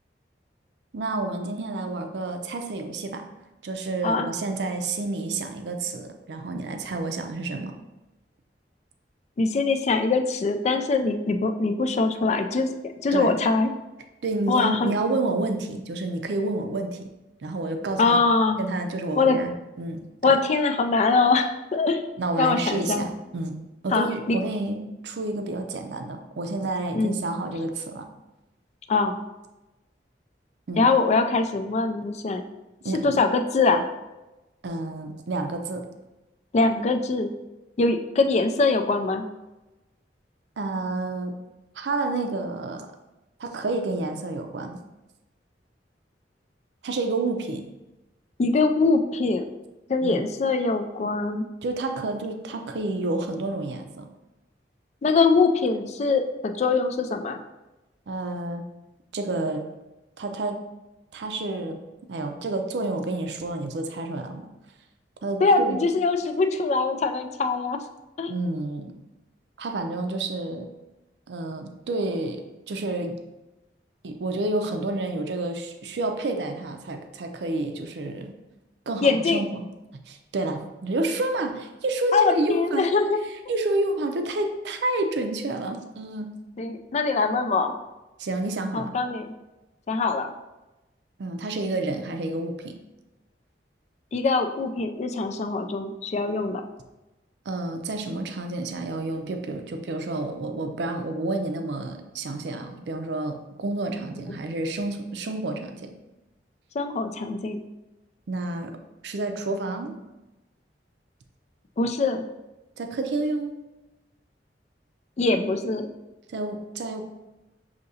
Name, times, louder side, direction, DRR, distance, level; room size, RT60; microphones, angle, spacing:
voice 1, 0.9-3.3 3.6-7.8 13.1-13.3 14.2-17.1 17.4-18.2 18.6-20.0 20.3-20.4 22.2-23.6 23.8-28.1 30.7-30.9 32.8-33.1 34.6-35.9 40.6-41.4 41.8-42.9 43.4-44.8 46.8-47.6 50.0-50.2 51.6-54.1 58.1-58.6 59.1-59.7 60.2-60.6 61.1-64.5 65.2-65.8 68.3-68.9 69.6-70.7 71.3-73.2 74.0-78.3 78.9-79.6 80.1-82.9 83.5-86.3 88.2-89.0 91.2-92.8 97.5-105.9 108.3-108.8 109.0-110.0 112.8-113.6 116.3-117.0, right 2 dB, 70° right, 6 dB, 0.5 m, -29 dB
voice 2, 9.4-13.7 14.5-14.9 18.0-18.6 19.2-19.4 20.2-22.0 22.4-23.1 23.9-24.4 26.9-27.2 28.9-29.2 30.8-32.4 33.0-33.8 36.5-37.3 37.8-39.2 48.4-49.5 49.9-51.5 55.0-57.4 65.4-67.8 68.2-68.3 79.0-79.5 82.1-83.2 86.6-87.7 88.7-89.3 89.9-90.3 94.1-96.6 106.7-107.6 111.8-112.2 115.2-115.9, left 3 dB, 40° left, 7 dB, 0.3 m, -23 dB
6.6 x 2.8 x 2.7 m, 1.0 s
head